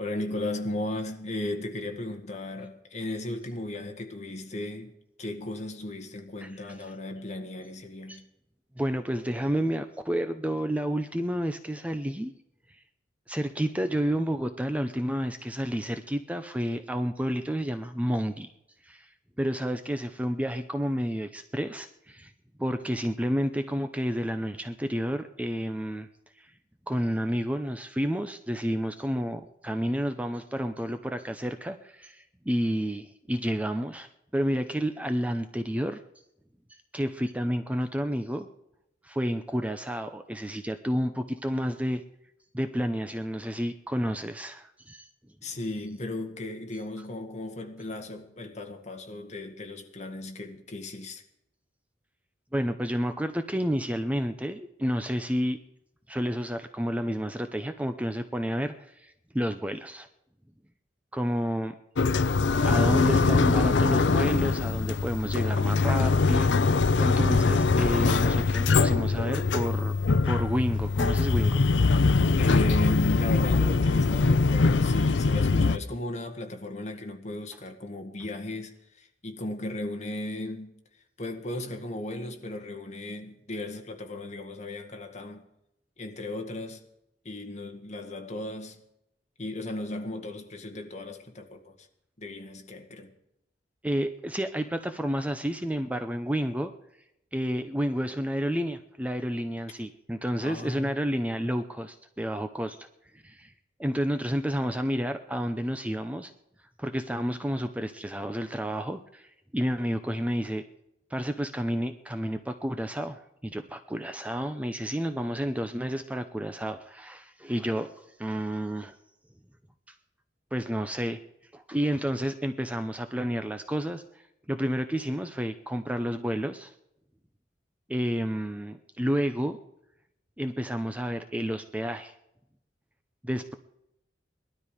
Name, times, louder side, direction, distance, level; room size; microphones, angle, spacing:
voice 1, 0.0-8.3 45.4-51.2 72.4-80.7 81.2-85.5 86.0-86.8 87.3-88.8 89.4-91.8 92.2-93.2 100.4-100.9, left 1 dB, 40° left, 1.9 m, -36 dB
voice 2, 6.4-6.9 8.1-8.2 8.8-12.3 13.3-18.5 18.9-19.1 19.4-22.3 22.6-26.1 26.4-26.5 26.9-34.1 34.3-36.0 36.9-38.5 39.0-42.0 42.5-45.1 52.5-55.6 56.1-60.1 61.1-61.8 62.6-69.9 70.3-71.7 93.8-96.7 97.3-102.9 103.1-103.5 103.8-106.3 106.8-110.6 111.1-119.0 120.5-121.2 121.5-124.0 124.5-126.7 127.9-129.6 130.4-132.1 133.2-133.5, equal, 10° right, 0.7 m, -30 dB
sound 1, 62.0-75.8, left 4 dB, 80° left, 0.6 m, -23 dB
19.0 x 12.5 x 5.1 m
head